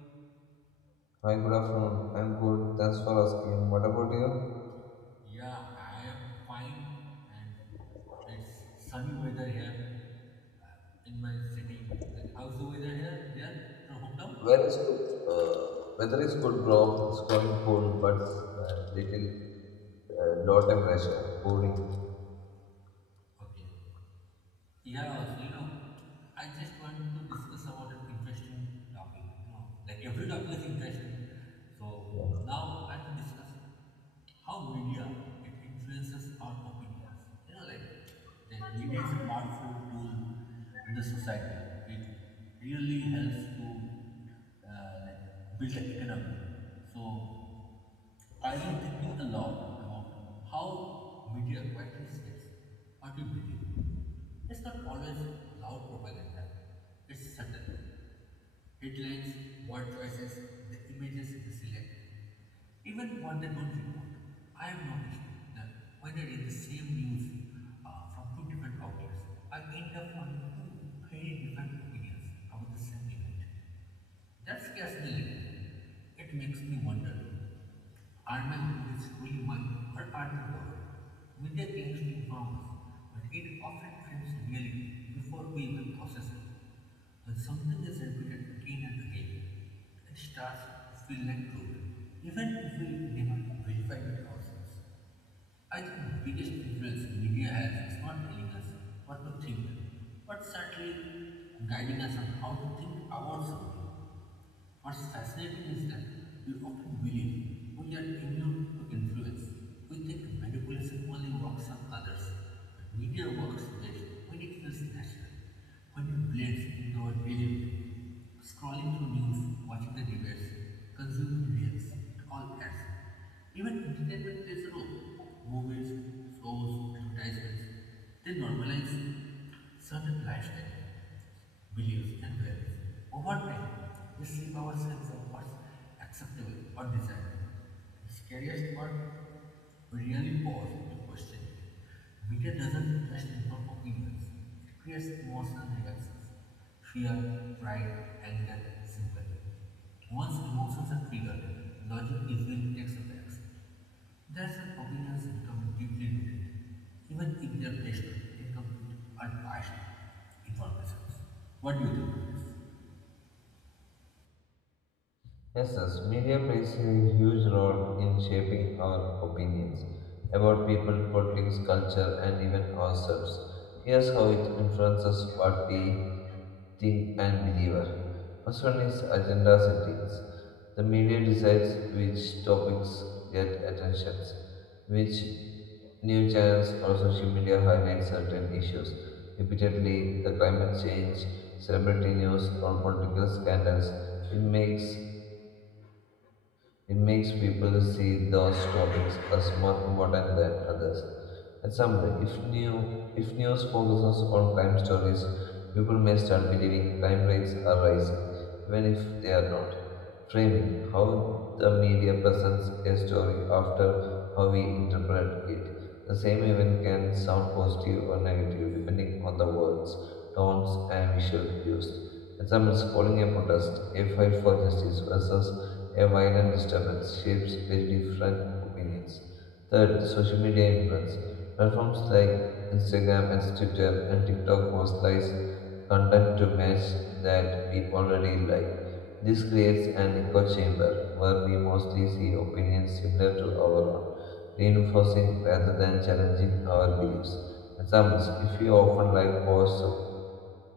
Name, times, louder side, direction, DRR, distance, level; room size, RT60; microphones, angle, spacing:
voice 1, 1.2-4.4 8.1-8.4 14.4-15.0 15.3-19.3 20.1-21.8 32.1-32.3 38.6-39.3 40.7-40.9 49.1-49.2 53.7-53.8 57.7-57.8 165.5-169.9 170.3-173.4 173.9-176.0 176.8-178.0 178.5-180.2 180.8-184.3 184.9-185.3 186.0-189.0 189.4-191.3 191.6-193.9 194.2-195.0 196.9-201.0 201.6-209.7 210.3-215.7 216.1-221.9 222.4-229.2 229.7-231.2 231.6-235.3 235.9-238.7 239.2-247.4 247.8-250.0, left 8 dB, 75° left, 2 dB, 1.8 m, -27 dB
voice 2, 5.2-6.9 7.3-7.6 8.3-9.9 10.6-10.8 11.0-13.6 13.8-14.4 23.4-23.7 24.8-25.7 26.3-31.5 31.8-32.1 32.4-33.5 34.4-35.2 35.4-37.1 37.5-37.8 38.5-40.2 40.5-40.6 40.9-42.0 42.6-43.9 44.6-45.2 45.5-46.4 46.9-47.3 48.4-49.5 49.8-50.1 50.4-50.9 51.3-52.3 53.0-53.6 54.5-55.2 55.5-56.5 57.1-57.7 58.8-61.8 62.8-64.1 64.5-65.2 65.5-65.7 66.0-67.3 67.5-69.2 69.5-72.2 72.5-73.3 74.4-75.5 76.2-77.2 78.2-80.8 81.4-82.6 83.1-86.4 87.2-89.3 90.1-91.7 92.2-94.8 95.7-98.7 99.1-99.7 100.3-101.0 101.6-103.9 104.8-106.0 106.4-107.4 107.8-109.5 109.9-114.0 114.3-115.3 115.6-117.8 118.4-120.5 120.9-122.8 123.2-124.9 125.4-125.9 126.3-127.7 128.2-129.1 129.5-130.8 131.3-131.4 131.7-132.7 133.1-137.4 137.9-139.0 139.9-144.3 144.6-146.2 146.6-147.3 147.6-149.4 150.0-153.5 154.3-156.4 157.0-161.2 161.5-162.5 162.9-163.0 163.5-163.6, equal, 5° right, -3 dB, 7.7 m, -39 dB
24.5 x 19.0 x 7.4 m, 2.4 s
cardioid pair, 110°, 17 cm